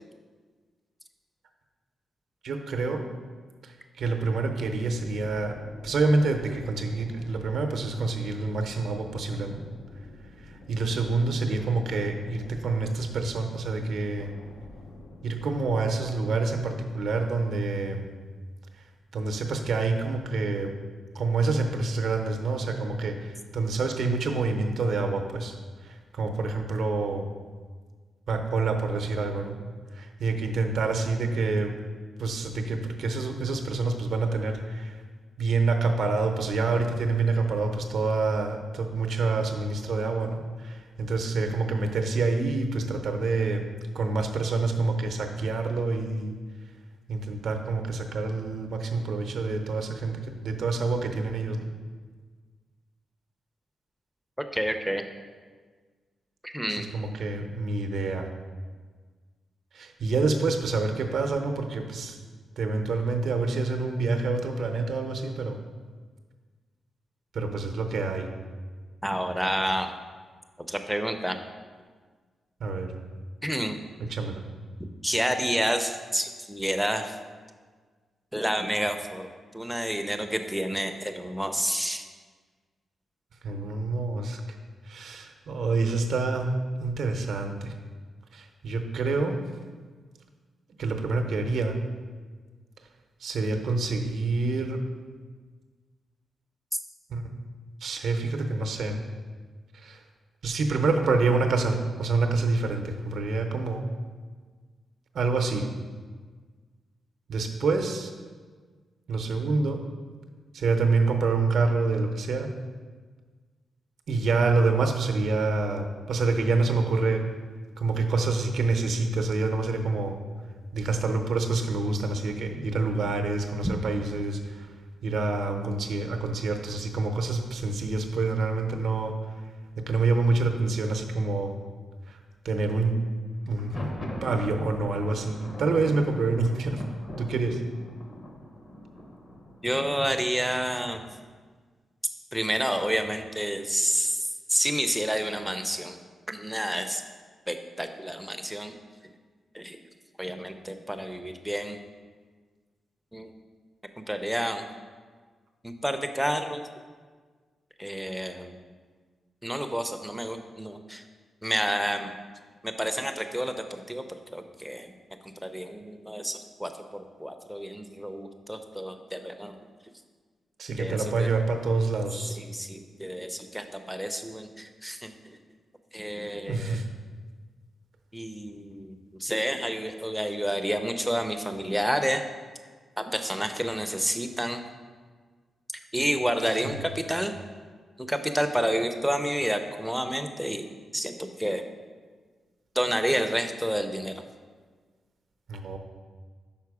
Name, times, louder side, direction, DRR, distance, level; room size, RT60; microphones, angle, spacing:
voice 1, 2.4-3.1 3.6-5.6 5.8-9.6 10.4-14.3 15.2-18.1 19.1-20.7 21.1-25.5 25.8-27.3 28.3-29.5 29.9-31.7 32.2-35.0 35.4-43.7 43.9-46.4 47.1-51.7 56.7-58.3 59.7-62.2 62.6-65.6 67.3-68.3 72.6-73.0 74.1-74.4 83.4-84.4 84.8-87.7 88.3-89.4 90.8-91.8 93.2-94.8 97.1-97.2 97.8-99.0 99.7-100.0 100.4-103.8 105.1-105.7 107.3-108.1 109.1-109.8 110.5-112.5 114.1-117.2 117.8-120.2 120.7-124.7 125.0-129.1 129.9-131.5 132.1-132.2 132.4-133.0 133.5-133.9 134.2-136.8 137.2-137.6 170.6-172.4 176.4-176.9 186.6-186.9 195.5-195.8, right 3 dB, 75° right, 5 dB, 0.7 m, -27 dB
sound 1, 4.5-16.4, left 2 dB, 75° left, 0.6 m, -48 dB
voice 2, 54.5-55.0 56.4-56.9 69.0-69.9 70.7-71.4 73.4-73.8 75.0-77.1 78.3-82.0 139.6-141.0 142.3-146.0 146.3-147.0 147.5-148.8 149.5-149.8 150.2-151.8 153.1-153.3 154.1-154.6 155.6-156.6 157.8-158.6 159.4-161.0 161.4-162.1 162.6-164.0 164.3-164.9 165.2-169.6 170.7-171.3 172.3-175.4 175.9-176.8 178.1-182.2 183.0-184.6 185.9-187.3 188.1-190.7 190.9-191.6 192.8-194.2, equal, ahead, 6 dB, 0.5 m, -29 dB
Thunder, 133.5-141.2, equal, 45° left, 0.9 m, -41 dB
5.7 x 4.5 x 4.8 m, 1.5 s
cardioid pair, 90°, 0 cm